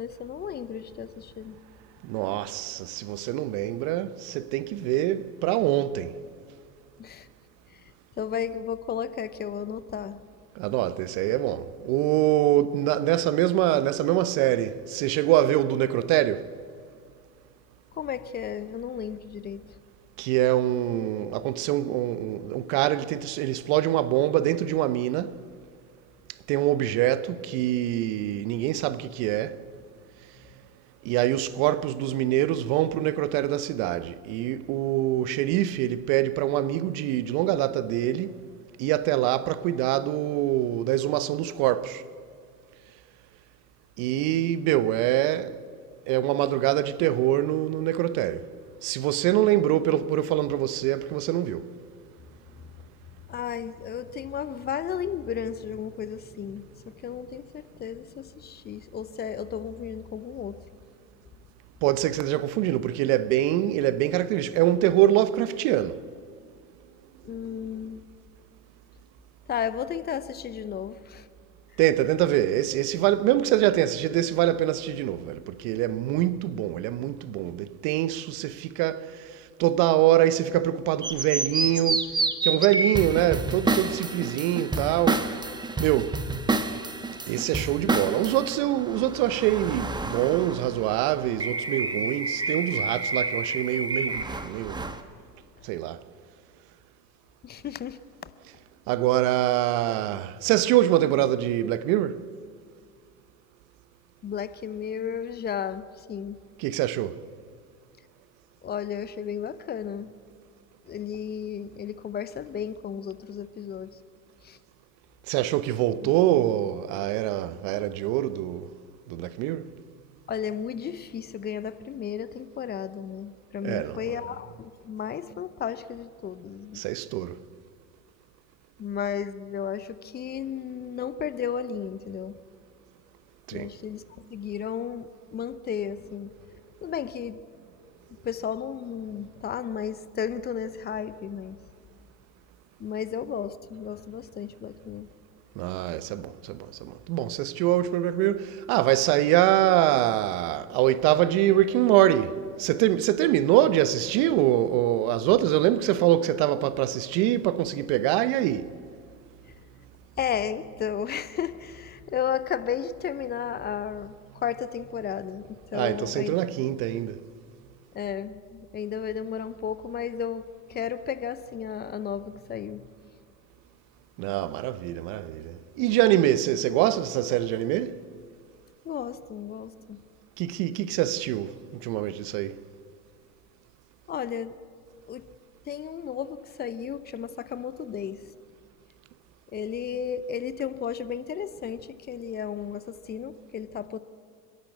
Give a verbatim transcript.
Esse eu não lembro de ter assistido. Nossa, se você não lembra, você tem que ver pra ontem. Então vai, vou colocar aqui, eu vou anotar. Anota, esse aí é bom. O, na, nessa, mesma, nessa mesma série, você chegou a ver o do Necrotério? Como é que é? Eu não lembro direito. Que é um... Aconteceu um, um, um cara, ele, tenta, ele explode uma bomba dentro de uma mina. Tem um objeto que ninguém sabe o que, que é. E aí os corpos dos mineiros vão para o necrotério da cidade. E o xerife, ele pede para um amigo de, de longa data dele ir até lá para cuidar do, da exumação dos corpos. E, meu, é, é uma madrugada de terror no, no necrotério. Se você não lembrou pelo, por eu falando para você, é porque você não viu. Ai, eu tenho uma vaga lembrança de alguma coisa assim. Só que eu não tenho certeza se eu assisti. Ou se eu tô confundindo com algum outro. Pode ser que você esteja confundindo, porque ele é bem, ele é bem característico. É um terror Lovecraftiano. Hum... Tá, eu vou tentar assistir de novo. Tenta, tenta ver. Esse, esse vale, mesmo que você já tenha assistido, esse vale a pena assistir de novo, velho. Porque ele é muito bom, ele é muito bom. É tenso, você fica toda hora, aí você fica preocupado com o velhinho, que é um velhinho, né? Todo, todo simplesinho e tal. Meu... Esse é show de bola. Os outros, eu, os outros eu achei bons, razoáveis, outros meio ruins. Tem um dos ratos lá que eu achei meio, meio, meio sei lá. Agora, você assistiu a última temporada de Black Mirror? Black Mirror já, sim. O que, que você achou? Olha, eu achei bem bacana. Ele, ele conversa bem com os outros episódios. Você achou que voltou a era, a era de ouro do, do Black Mirror? Olha, é muito difícil ganhar da primeira temporada, né? Pra mim é, foi a mais fantástica de todas. Isso é estouro. Mas eu acho que não perdeu a linha, entendeu? Sim. Eu acho que eles conseguiram manter, assim. Tudo bem que o pessoal não tá mais tanto nesse hype, mas... Mas eu gosto, gosto bastante de Black Mirror. Ah, isso é bom, isso é bom, isso é bom. Bom, você assistiu a última Black Mirror? Ah, vai sair a, a oitava de Rick and Morty. Você, ter... você terminou de assistir o, o... as outras? Eu lembro que você falou que você estava para assistir, para conseguir pegar, e aí? É, então... eu acabei de terminar a quarta temporada. Então ah, então você entrou ainda... na quinta ainda. É, ainda vai demorar um pouco, mas eu... Quero pegar, assim, a, a nova que saiu. Não, maravilha, maravilha. E de anime? Você gosta dessa série de anime? Gosto, gosto. O que, que, que, que você assistiu ultimamente disso aí? Olha, tem um novo que saiu que chama Sakamoto Days. Ele, ele tem um plot bem interessante, que ele é um assassino, que ele tá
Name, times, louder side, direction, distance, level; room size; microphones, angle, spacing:
voice 1, 0.0-1.6 7.0-7.3 7.7-7.9 8.2-10.2 17.9-19.8 53.3-60.7 67.2-68.0 69.5-71.3 97.4-98.0 104.2-106.4 108.6-110.1 110.9-114.0 114.4-114.6 116.0-116.1 120.3-126.8 128.8-132.4 133.5-134.0 134.3-136.4 136.8-137.4 138.2-141.6 142.8-145.1 160.2-166.3 167.9-170.4 170.7-172.9 178.8-180.0 184.1-184.5 185.1-185.2 185.7-188.2 189.5-194.0, left 8 dB, 20° left, 0.6 m, -33 dB
voice 2, 2.0-6.1 10.5-16.5 20.2-25.4 26.5-29.6 31.0-38.4 38.8-42.0 44.0-45.6 46.1-48.5 48.8-51.7 61.8-66.1 71.8-82.1 82.4-85.2 85.8-86.2 87.3-94.9 95.6-96.0 98.9-102.2 106.6-107.2 115.3-118.7 119.1-119.7 123.6-124.0 126.7-127.4 133.5-133.7 145.6-158.7 165.7-167.2 174.2-178.0 180.4-182.6, right 14 dB, 50° right, 1.0 m, -24 dB
sound 1, 81.0-95.0, right 3 dB, 10° right, 1.0 m, -29 dB
29.5 x 11.0 x 8.2 m
hypercardioid pair, 100°, 48 cm